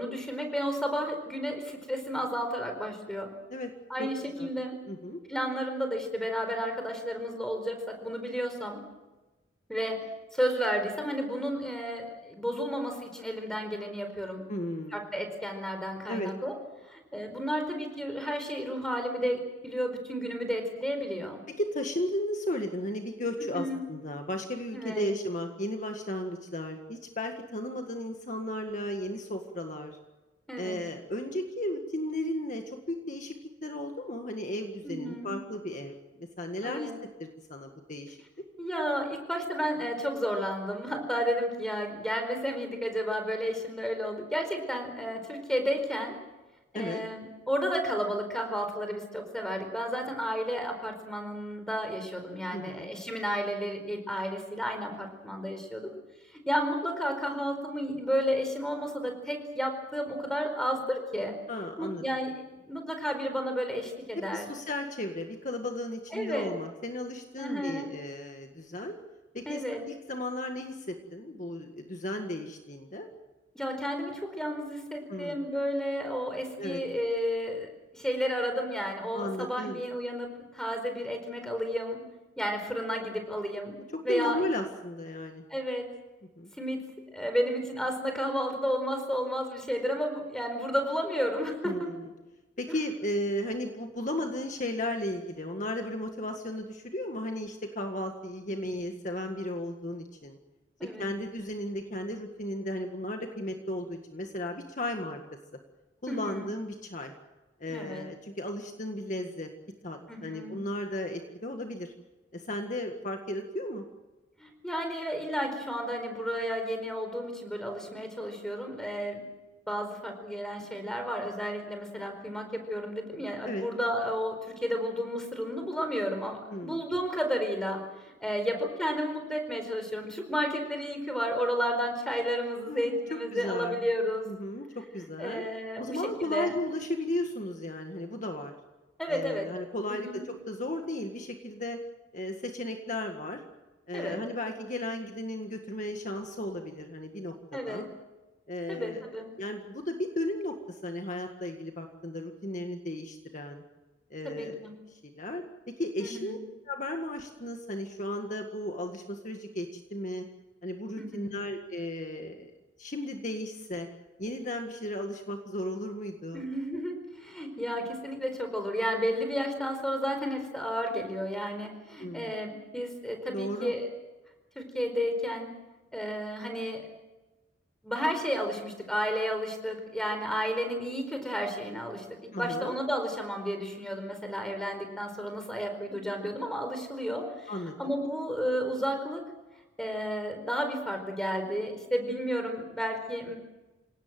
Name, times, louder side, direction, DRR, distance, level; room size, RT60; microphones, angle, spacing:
voice 1, 0.0-3.3 3.9-4.8 5.3-8.8 9.7-10.1 10.3-14.4 14.9-16.5 16.9-21.4 23.5-23.8 24.7-25.1 30.5-30.8 34.8-35.4 36.6-36.9 38.6-46.1 46.7-55.9 56.3-61.4 61.8-62.3 62.7-64.5 66.1-66.5 67.4-67.9 69.5-69.8 73.5-82.0 82.4-83.7 84.0-84.5 85.5-85.9 86.6-86.8 87.1-91.9 100.8-101.1 106.1-106.5 107.7-108.1 110.1-110.6 114.4-119.2 119.7-134.3 135.2-136.5 139.0-139.5 139.9-140.2 143.9-144.2 147.5-147.9 148.7-149.3 154.2-154.7 156.0-156.3 161.0-161.4 166.3-173.9 174.5-175.5 175.9-176.8 177.8-187.5 187.8-189.2 189.8-193.4, equal, 5° left, 5 dB, 4.6 m, -32 dB
voice 2, 4.9-5.2 14.5-15.0 16.1-16.3 21.6-30.0 30.6-33.4 33.6-36.9 37.2-38.2 46.7-47.0 52.5-53.0 61.5-62.0 64.3-69.0 69.3-73.1 75.1-75.4 76.6-76.8 79.1-79.8 84.1-85.4 86.4-86.5 91.6-92.1 92.6-100.4 101.0-105.2 106.0-107.1 107.6-109.5 109.8-111.9 112.3-113.8 123.4-123.7 126.5-126.8 132.7-133.0 133.3-133.8 134.3-135.4 135.8-138.5 139.1-141.8 142.1-143.4 143.9-147.3 147.7-147.9 148.5-149.0 149.4-153.6 154.1-154.6 154.9-155.4 155.8-156.4 156.7-160.3 160.6-162.5 162.8-163.9 164.2-166.4 172.0-172.4 173.3-173.7 182.3-182.7 187.5-188.0, left 1 dB, 40° left, 4 dB, 1.8 m, -35 dB
27.5 x 18.0 x 7.8 m, 1.1 s
head